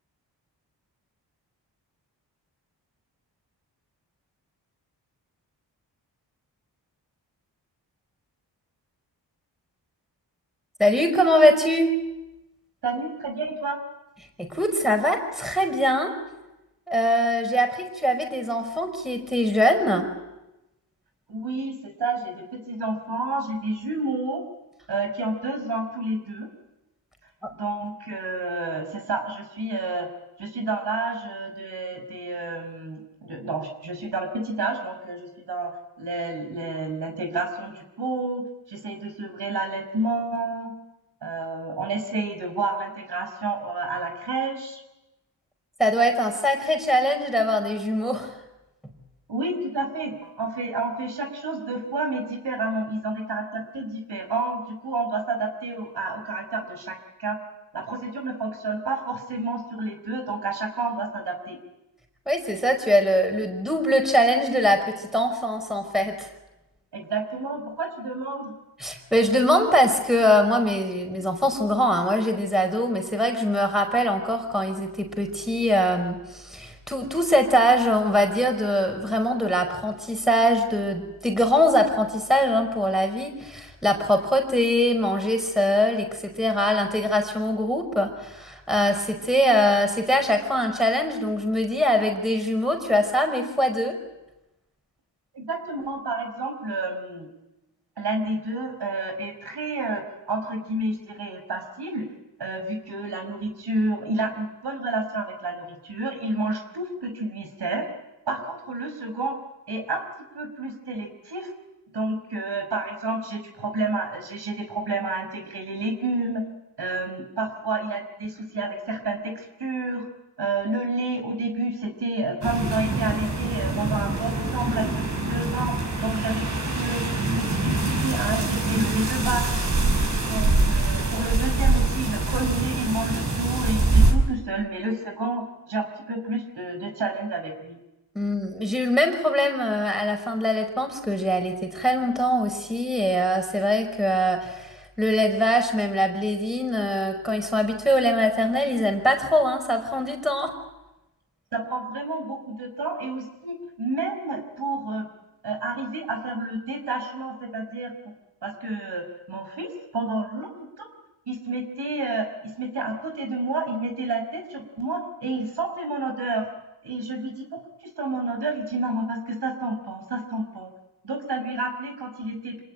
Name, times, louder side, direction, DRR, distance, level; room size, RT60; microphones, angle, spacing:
voice 1, 10.8-11.9 14.5-16.1 16.9-20.1 45.8-48.3 62.3-66.3 68.8-94.0 138.2-150.5, equal, ahead, 4 dB, 5.2 m, -22 dB
voice 2, 12.8-13.8 21.3-24.4 24.9-26.5 27.5-30.1 30.4-40.7 41.2-44.8 49.3-57.4 57.7-61.6 66.9-68.5 95.3-97.3 98.0-102.0 102.4-107.9 108.3-109.4 109.7-110.0 110.3-111.5 111.9-116.4 116.8-120.1 120.4-127.0 127.3-129.7 130.3-137.8 151.5-155.1 155.4-157.9 158.4-160.9 161.3-162.3 162.6-166.5 166.8-167.6 168.0-170.7 171.0-172.6, right 2 dB, 60° right, 5 dB, 5.7 m, -30 dB
sound 1, 122.4-134.1, right 2 dB, 40° right, 5.7 m, -24 dB
27.0 x 19.5 x 9.1 m, 0.97 s
cardioid pair, 80°, 44 cm